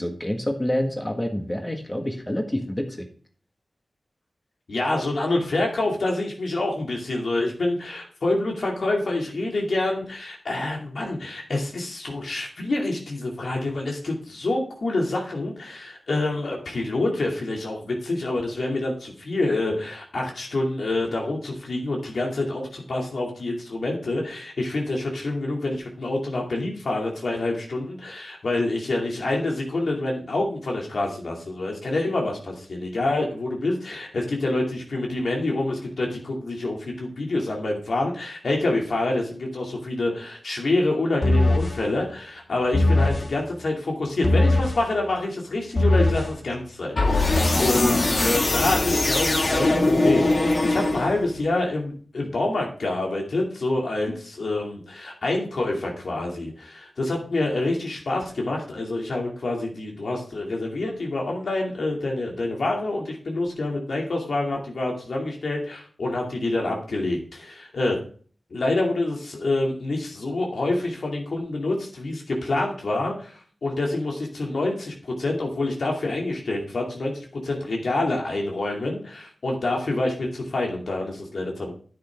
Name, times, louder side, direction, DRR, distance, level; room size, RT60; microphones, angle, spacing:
voice 1, 0.0-3.1, left 1 dB, 20° left, 3 dB, 1.6 m, -27 dB
voice 2, 4.7-68.0 68.5-81.7, left 2 dB, 80° left, 0 dB, 2.4 m, -27 dB
sound 1, 41.2-41.8 42.7-43.3 44.2-44.8 45.8-46.3 47.0-51.4, left 2 dB, 60° left, 1.9 m, -21 dB
9.7 x 8.1 x 3.5 m, 0.43 s
cardioid pair, 45°, 0 cm